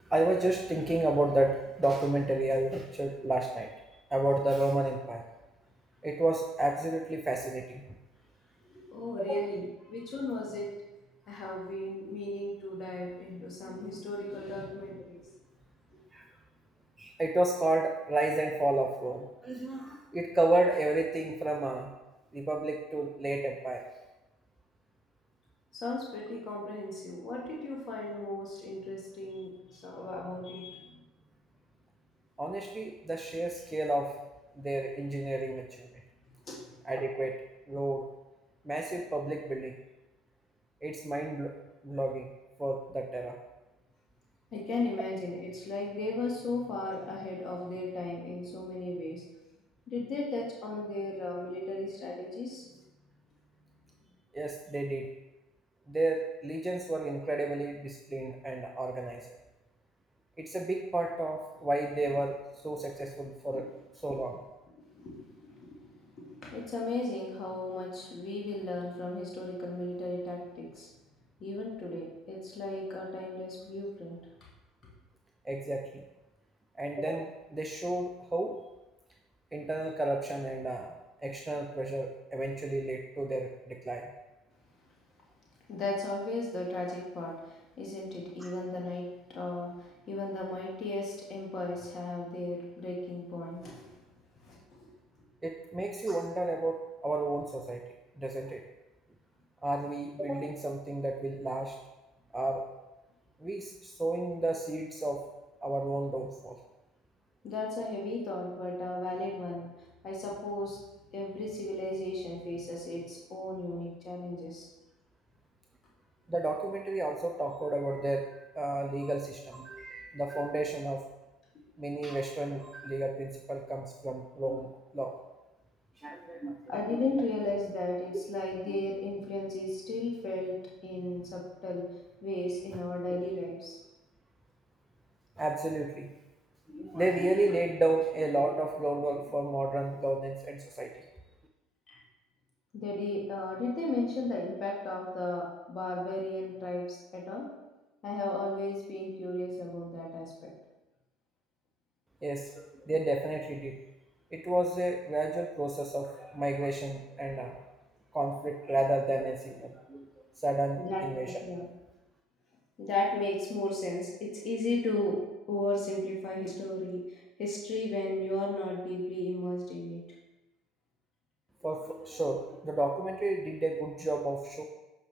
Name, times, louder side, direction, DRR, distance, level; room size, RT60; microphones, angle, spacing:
voice 1, 0.1-3.7 4.1-5.2 6.0-7.8 9.2-9.4 11.3-11.6 16.1-16.3 17.0-21.9 22.3-23.8 32.4-34.1 34.6-35.9 36.8-37.3 37.7-38.1 38.6-39.8 40.8-41.5 41.8-42.3 42.6-43.4 54.3-55.1 55.9-59.4 60.4-62.3 62.6-63.6 64.0-64.4 75.4-76.0 76.8-78.5 79.5-80.9 81.2-84.0 88.4-88.5 95.4-97.8 98.2-98.6 99.6-101.8 102.3-102.6 103.4-105.2 105.6-106.6 116.3-121.0 121.8-125.1 126.0-126.6 126.9-127.0 128.7-128.8 135.4-136.1 136.7-141.0 152.2-153.8 154.3-157.5 158.1-160.1 160.4-161.4 171.6-174.6, right 2 dB, 10° right, 2 dB, 0.6 m, -32 dB
voice 2, 8.7-10.7 11.3-15.3 25.7-30.9 36.5-36.6 44.5-49.2 49.9-52.6 64.9-65.8 66.2-70.9 71.4-74.2 85.7-93.9 94.4-94.9 107.4-109.7 110.0-110.8 111.1-114.7 126.7-130.6 130.8-131.9 132.2-133.8 141.9-142.0 142.7-147.5 148.0-150.5 160.8-161.0 161.4-161.7 162.8-165.2 165.5-170.0, left 2 dB, 45° left, -3 dB, 1.5 m, -35 dB
7.1 x 5.0 x 3.3 m, 1.0 s
supercardioid pair, 80°, 0 cm